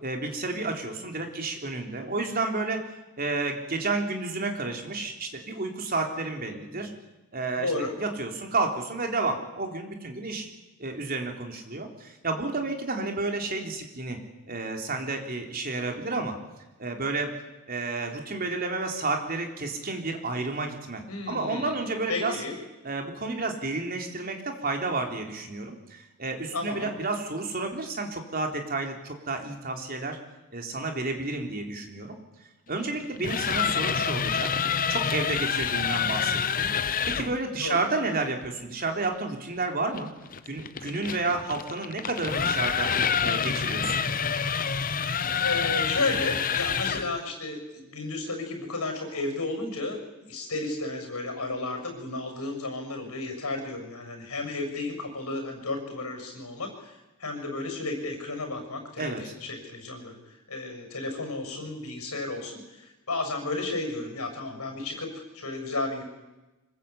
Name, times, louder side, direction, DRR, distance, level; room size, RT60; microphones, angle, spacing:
voice 1, 0.0-2.9 3.2-6.9 7.3-7.7 8.0-10.5 10.8-14.2 14.5-16.4 16.8-17.4 17.7-22.4 22.8-30.2 30.5-32.1 32.7-34.5 34.9-36.7 37.0-40.1 40.5-42.9 43.2-44.1 59.0-59.2, right 3 dB, 40° right, 3 dB, 3.5 m, -31 dB
voice 2, 7.5-7.9 21.1-21.7 22.1-22.5 26.5-26.9 37.6-37.8 45.4-60.2 60.5-66.0, left 2 dB, 80° left, 5 dB, 6.6 m, -33 dB
sound 1, 33.0-37.4 40.0-47.2, left 7 dB, 40° left, 0.9 m, -27 dB
25.0 x 20.5 x 8.5 m, 1.1 s
head